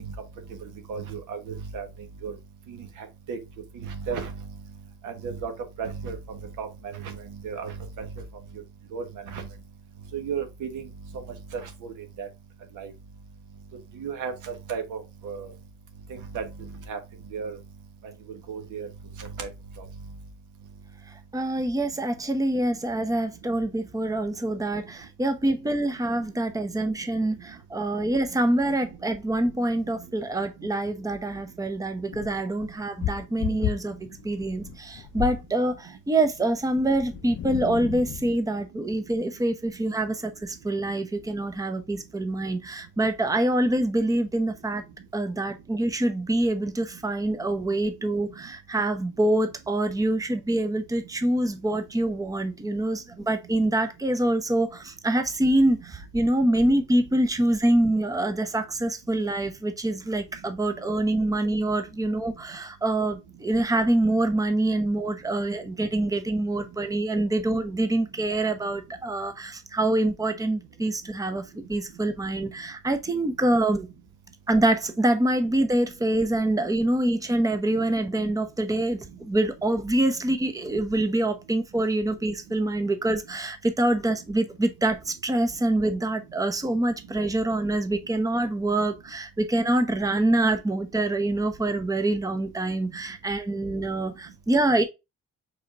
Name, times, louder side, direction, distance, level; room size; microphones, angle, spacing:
voice 1, 0.9-1.9 2.2-2.3 2.7-2.8 3.3-3.4 3.8-4.3 5.0-5.5 5.8-6.2 6.6-6.7 6.9-8.0 8.9-9.5 10.1-10.8 11.5-12.3 12.8-12.9 13.9-15.5 16.3-16.4 16.9-17.0 17.3-17.6 18.5-18.9 19.2-19.5, right 6 dB, 85° right, 1.3 m, -34 dB
voice 2, 21.3-34.0 34.2-44.8 45.1-73.9 74.5-94.9, right 1 dB, 10° right, 0.8 m, -25 dB
sound 1, 32.1-35.5 36.7-38.4, left 10 dB, 50° left, 0.5 m, -33 dB
4.9 x 4.1 x 2.5 m
cardioid pair, 90°, 30 cm